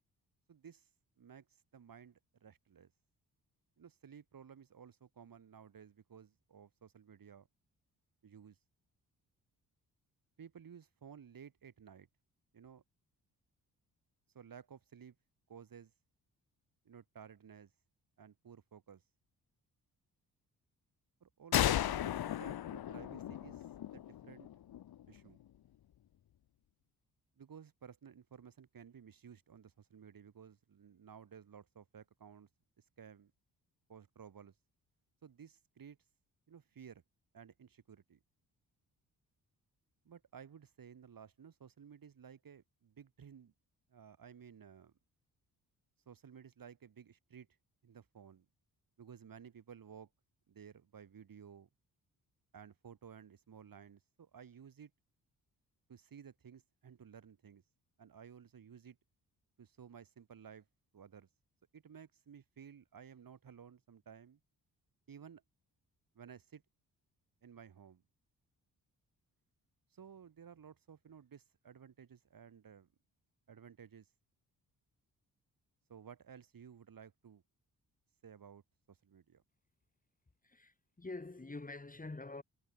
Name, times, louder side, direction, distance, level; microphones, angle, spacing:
voice 1, 0.5-0.9 1.2-2.9 3.8-7.5 8.2-8.6 10.4-12.1 12.5-12.8 14.3-15.2 15.5-15.9 16.8-17.7 18.2-19.0 21.2-23.7 23.9-24.5 25.1-25.4 27.4-32.5 33.0-33.3 33.9-34.5 35.2-36.0 36.5-37.0 37.3-38.2 40.0-43.5 43.9-44.9 46.1-47.5 47.8-48.5 49.0-50.1 50.5-51.7 52.5-54.9 55.9-57.6 58.0-59.0 59.6-60.7 60.9-61.3 61.7-64.4 65.1-65.4 66.1-66.6 67.4-68.0 69.9-72.9 73.5-74.1 75.9-77.4 78.2-78.6 78.9-79.4, right 7 dB, 60° right, 5.9 m, -55 dB
sound 1, 21.5-25.1, left 11 dB, 70° left, 1.1 m, -35 dB
voice 2, 81.0-82.4, left 3 dB, 20° left, 3.4 m, -45 dB
cardioid pair, 80°, 38 cm